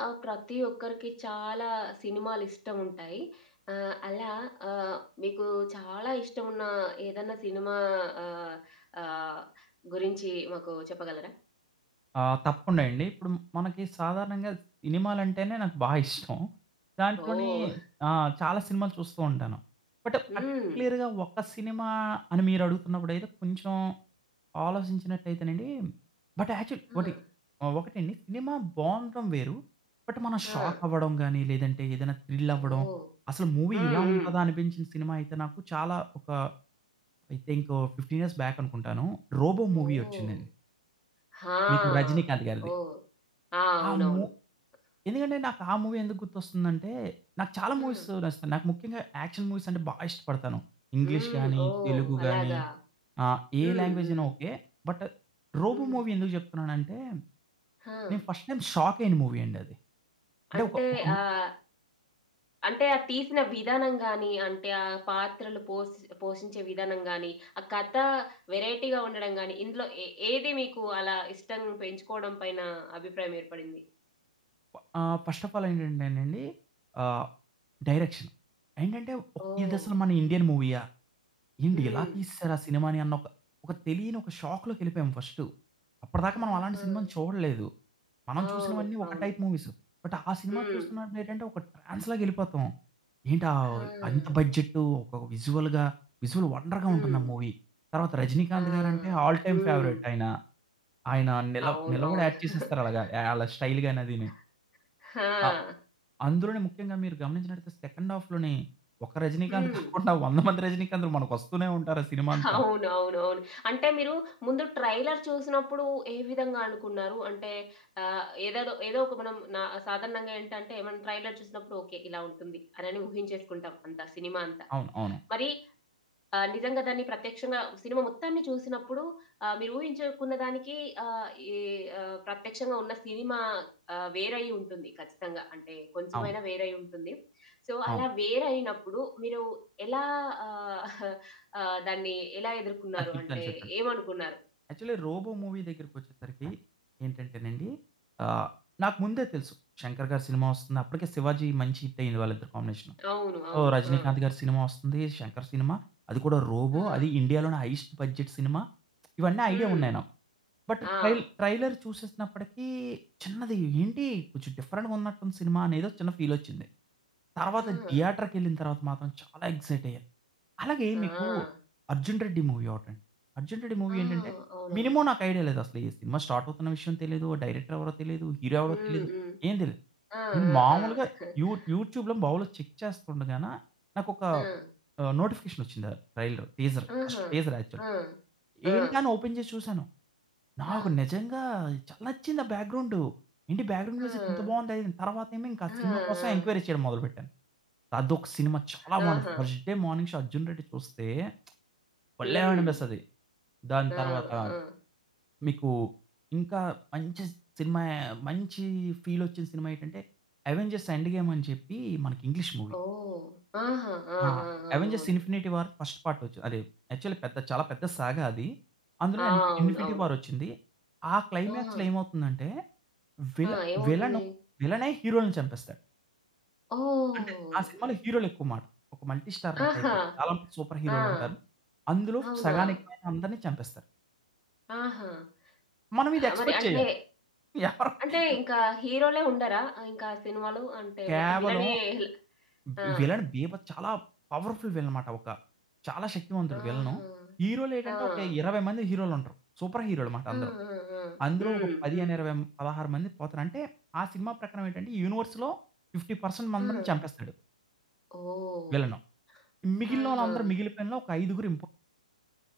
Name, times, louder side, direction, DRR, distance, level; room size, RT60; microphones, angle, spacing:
voice 1, 0.0-11.3 17.2-17.7 20.3-20.8 26.9-27.2 30.4-30.8 32.6-33.1 33.7-34.3 39.7-40.4 41.3-42.2 42.6-43.0 43.5-44.3 47.8-48.0 51.0-52.8 53.6-54.3 55.7-56.0 57.8-58.2 60.5-61.5 62.6-73.8 79.4-79.9 81.7-82.2 86.3-87.0 88.4-89.3 90.5-90.9 93.7-94.3 96.9-97.3 98.5-99.2 99.5-100.0 101.6-102.7 104.2-104.3 105.0-105.7 109.5-109.9 112.3-124.5 125.3-125.6 126.3-129.1 129.4-144.4 153.0-154.1 156.7-157.1 159.5-159.9 160.8-161.2 167.6-168.0 170.9-171.5 173.9-174.9 178.7-179.4 180.1-181.3 184.3-184.6 186.9-187.4 187.8-188.2 188.6-189.0 190.7-191.0 194.0-194.5 195.7-196.5 199.0-199.4 202.2-202.7 203.9-204.7 212.7-215.1 219.2-220.0 221.5-221.9 223.4-224.3 226.7-227.6 229.6-230.1 230.9-231.3 232.2-232.7 234.7-235.3 236.2-237.0 238.0-242.1 242.8-243.1 246.5-247.4 247.8-248.3 250.3-252.2 256.6-256.9 258.1-258.8 259.9-260.5, left 2 dB, 10° left, 3 dB, 3.0 m, -33 dB
voice 2, 12.1-14.6 14.8-16.5 17.0-19.6 20.0-20.4 20.7-23.9 24.5-25.9 26.4-27.1 27.6-29.6 30.1-32.9 33.3-36.5 37.3-40.5 41.7-42.7 43.8-44.3 45.1-50.6 50.9-52.6 53.2-54.6 54.8-55.1 55.5-57.2 58.1-59.8 60.5-60.7 61.0-61.2 74.9-76.5 76.9-77.3 77.8-78.3 78.8-79.2 79.6-80.9 81.6-83.2 83.6-85.5 86.1-87.7 88.3-89.7 90.0-91.5 91.8-92.7 93.2-95.9 96.2-97.5 97.9-100.4 101.0-104.3 105.4-105.5 106.2-107.6 108.0-108.7 109.1-112.6 124.7-125.2 136.1-136.3 137.9-138.0 143.0-143.7 144.8-145.9 146.2-146.6 147.0-147.8 148.2-148.5 148.8-152.9 153.5-155.8 156.1-158.7 159.2-160.0 160.7-166.7 167.4-170.0 170.6-171.5 171.9-173.0 173.4-174.3 174.7-179.1 179.4-179.8 180.3-181.1 181.4-183.6 184.0-184.5 185.0-187.8 188.6-189.9 190.6-193.1 193.5-197.3 197.9-201.3 202.2-203.0 203.6-204.5 205.4-205.9 206.3-210.0 210.4-212.7 214.2-214.4 214.7-216.6 216.9-218.5 219.0-220.6 221.0-222.6 223.2-224.2 224.6-225.7 227.1-228.6 229.0-229.8 230.2-231.4 231.9-232.8 233.0-233.7 235.9-236.8 237.5-238.2 241.1-241.8 242.7-244.0 244.3-245.4 245.8-247.0 247.4-250.5 251.2-255.6 255.9-257.3 258.7-259.0 259.6-261.7, right 5 dB, 10° right, 8 dB, 0.6 m, -30 dB
13.0 x 9.5 x 3.8 m, 0.32 s
hypercardioid pair, 135°, 4 cm